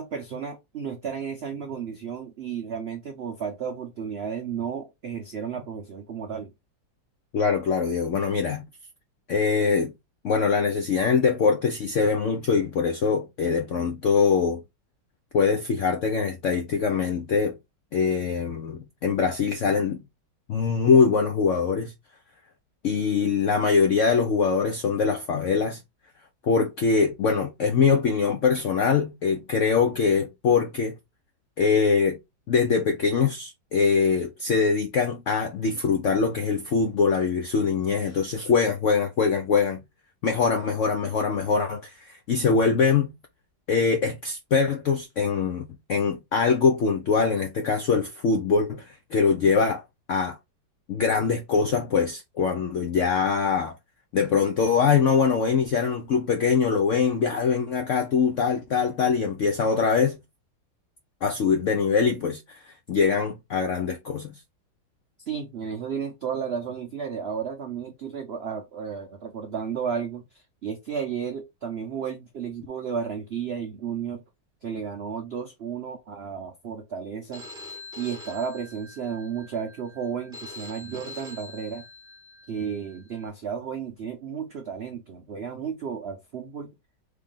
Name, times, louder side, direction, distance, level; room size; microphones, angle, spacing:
voice 1, 0.0-6.5 65.3-74.2 74.6-77.4 78.0-81.9 82.5-86.7, right 7 dB, 80° right, 0.5 m, -33 dB
voice 2, 7.3-8.6 9.3-9.9 10.2-14.6 15.3-17.6 17.9-20.0 20.5-21.9 22.8-25.8 26.4-30.9 31.6-32.2 32.5-39.8 40.2-43.1 43.7-45.6 45.9-49.8 50.1-50.4 50.9-53.7 54.1-60.2 61.2-62.6 62.9-64.4, left 5 dB, 75° left, 0.7 m, -23 dB
Telephone, 77.3-83.3, left 2 dB, ahead, 1.3 m, -44 dB
3.4 x 3.3 x 3.6 m
omnidirectional pair, 2.0 m